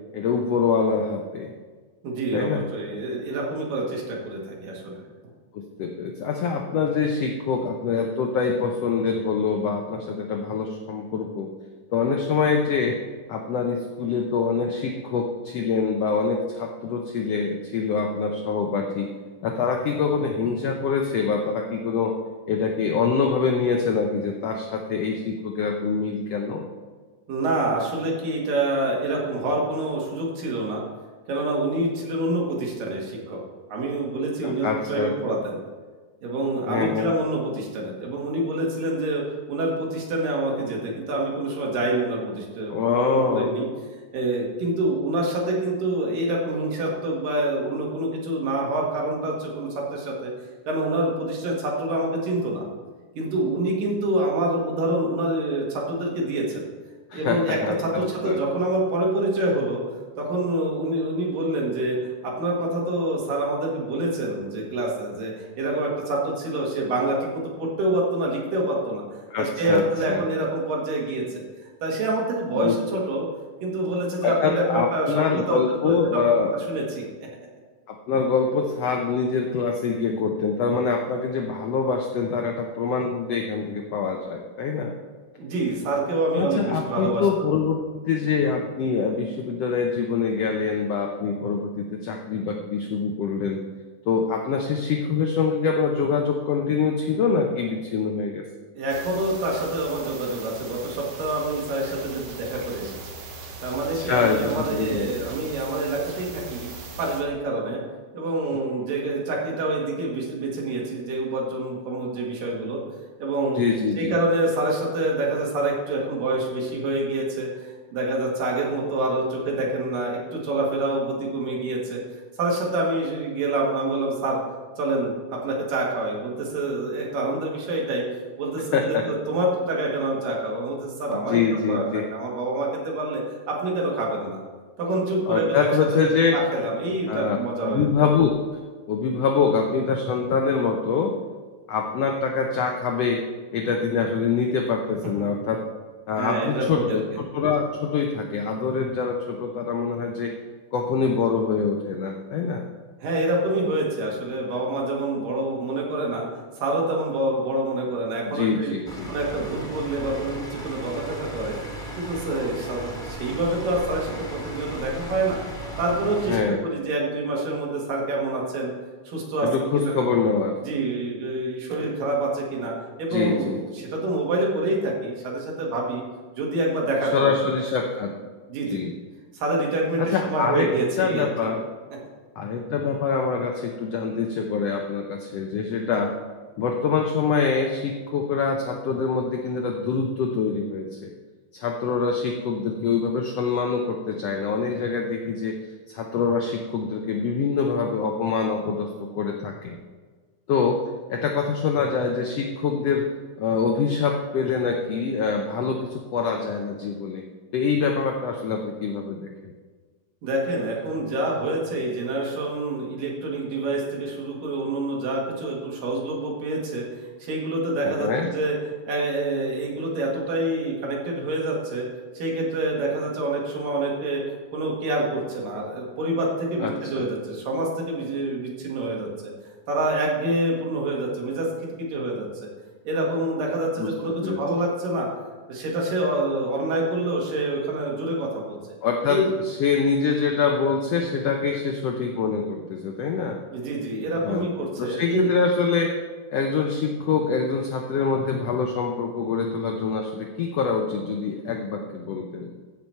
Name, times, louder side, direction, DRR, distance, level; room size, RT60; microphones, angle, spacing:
voice 1, 0.1-1.5 2.3-2.6 5.5-11.5 11.9-13.0 13.3-19.1 19.4-22.1 22.5-26.7 34.4-35.1 36.7-37.1 42.7-43.5 57.1-58.4 69.3-69.8 70.1-70.2 72.5-72.8 74.2-76.6 77.9-84.9 86.3-93.6 94.1-98.5 103.9-105.2 113.5-114.1 128.7-129.0 131.1-132.0 135.3-136.4 137.1-137.4 137.6-138.3 138.9-141.1 141.7-143.2 143.5-145.6 146.1-150.4 150.7-152.6 158.2-159.2 164.1-164.2 166.3-166.6 169.4-170.6 173.1-173.6 177.1-178.1 178.7-178.9 180.1-180.7 181.0-181.6 182.4-186.1 186.6-191.1 191.5-195.6 195.9-199.8 200.5-200.8 201.1-203.0 203.4-207.2 207.5-209.5 218.0-218.3 226.6-227.0 233.8-233.9 234.2-234.4 238.8-239.2 239.4-243.4 244.2-244.5 244.8-245.9 246.3-252.5, left 5 dB, 85° left, 2 dB, 1.4 m, -25 dB
voice 2, 2.0-5.0 27.3-30.8 31.3-33.4 33.7-35.6 36.2-39.2 39.5-43.7 44.1-50.3 50.7-52.6 53.2-56.6 57.1-57.6 57.8-59.8 60.2-65.3 65.6-71.2 71.8-73.3 73.6-76.2 76.5-77.0 85.4-87.2 98.8-103.0 103.6-106.7 107.0-107.8 108.1-112.8 113.2-113.6 114.0-122.0 122.4-124.4 124.8-128.0 128.4-131.8 132.1-134.4 134.8-137.9 146.2-147.0 153.0-156.2 156.6-158.7 159.1-161.6 162.0-165.4 165.8-166.4 166.6-168.7 169.1-169.5 169.7-170.1 170.6-172.7 173.0-176.0 176.4-177.3 178.5-178.8 179.3-181.3 210.2-216.9 217.2-218.6 218.9-221.9 222.2-224.2 224.5-229.1 229.7-231.5 231.8-232.3 232.9-235.1 235.5-238.6 239.1-239.3 243.5-245.3, right 2 dB, 80° right, -2 dB, 3.6 m, -26 dB
sound 1, 98.9-107.2, right 4 dB, 60° right, 1.8 m, -39 dB
sound 2, 158.8-166.4, right 1 dB, ahead, 2.4 m, -36 dB
15.0 x 6.0 x 4.4 m, 1.4 s
omnidirectional pair, 3.9 m